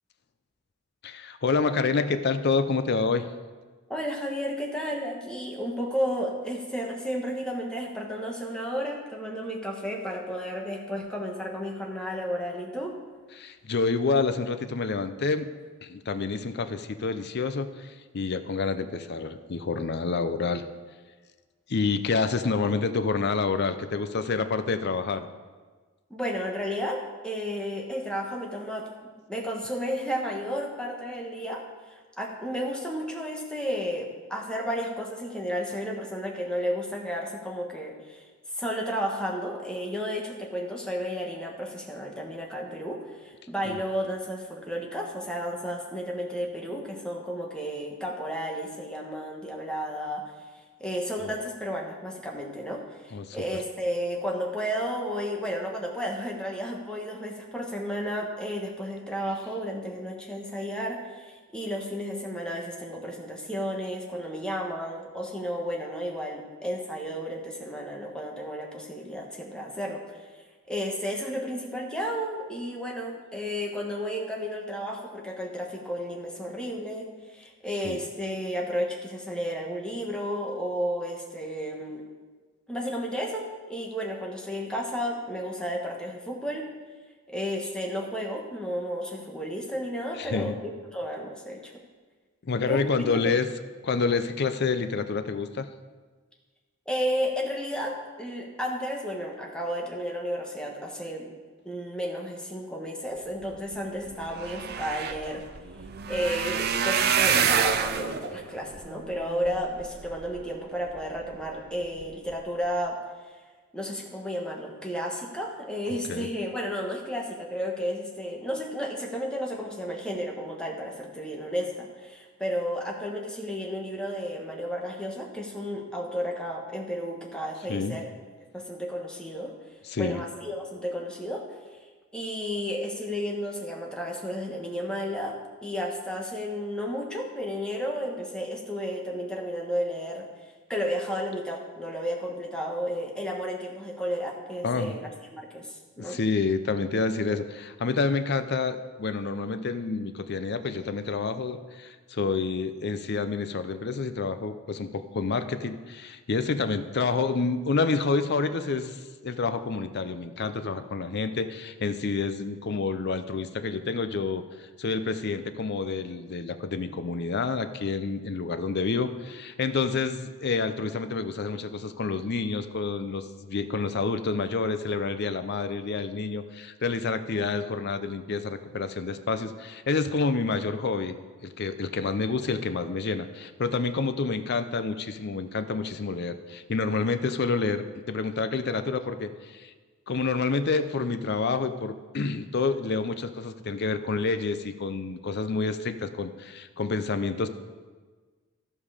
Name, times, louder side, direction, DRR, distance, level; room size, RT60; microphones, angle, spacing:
voice 1, 1.0-3.3 13.4-15.5 15.8-20.7 21.7-25.3 43.6-43.8 51.2-51.3 53.1-53.4 77.8-78.0 90.2-90.6 92.4-93.5 93.8-95.7 116.1-116.3 127.7-128.0 129.9-130.2 144.6-145.0 146.0-164.4 164.8-189.7 190.1-197.5, left 4 dB, 50° left, 10 dB, 0.5 m, -28 dB
voice 2, 3.9-12.9 26.1-38.3 38.5-50.2 50.8-70.2 70.7-82.0 82.7-86.7 87.3-91.7 92.7-93.4 96.9-101.3 101.6-105.4 106.1-113.0 113.3-113.4 113.7-128.1 128.5-129.5 130.0-131.4 132.1-140.3 140.7-146.2, equal, 5° left, -1 dB, 1.3 m, -32 dB
sound 1, 103.7-103.8 104.0-110.4 111.0-111.4 111.8-112.0 112.3-112.4, right 7 dB, 50° right, 0.5 m, -28 dB
14.5 x 5.4 x 4.9 m, 1.4 s
head